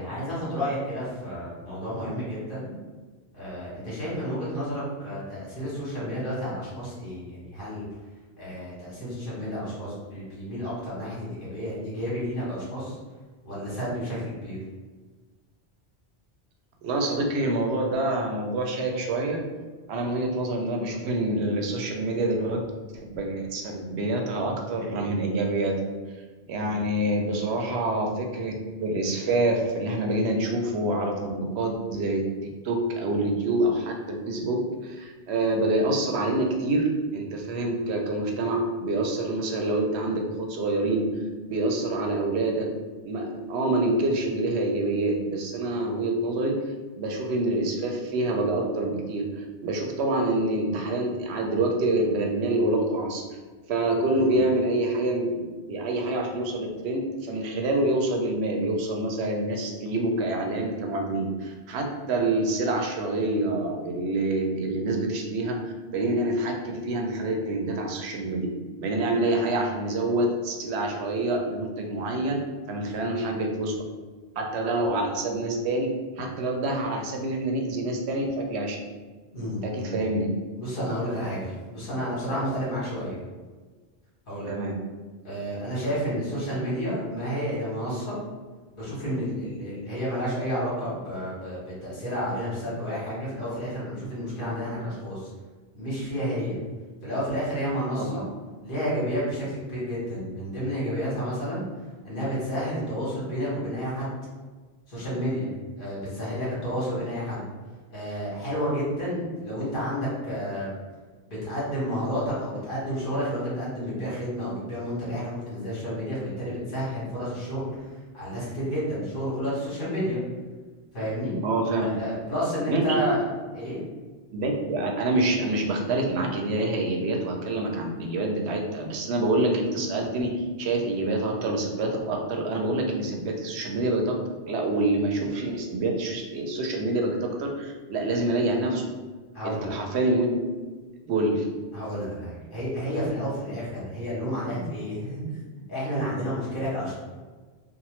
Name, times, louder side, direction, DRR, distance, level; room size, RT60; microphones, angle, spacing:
voice 1, 0.0-2.7 3.3-7.8 8.4-13.0 13.4-14.6 26.6-26.8 54.1-54.3 72.8-73.0 79.3-80.0 80.6-83.2 84.3-84.5 85.2-88.2 88.7-95.2 95.7-96.6 97.0-98.2 98.6-101.6 102.0-104.1 104.9-105.5 105.8-107.4 107.9-110.7 111.3-117.9 118.1-120.2 120.9-121.4 121.8-123.2 123.5-123.8 134.7-134.8 139.3-139.7 141.7-145.4 145.7-147.0, equal, 55° left, -9 dB, 1.4 m, -31 dB
voice 2, 16.8-19.4 19.9-22.6 23.1-25.8 26.5-28.5 28.8-32.2 32.6-41.1 41.5-42.7 43.0-46.6 46.9-53.2 53.7-65.6 65.9-68.5 68.8-72.4 72.7-73.8 74.4-75.9 76.2-78.8 79.6-80.3 84.5-84.8 98.1-98.2 121.4-121.9 122.7-123.1 124.3-130.3 130.6-134.1 134.5-138.8 139.4-140.5 141.1-141.5, right 2 dB, 80° right, 2 dB, 0.8 m, -26 dB
2.9 x 2.1 x 3.0 m, 1.3 s
omnidirectional pair, 1.1 m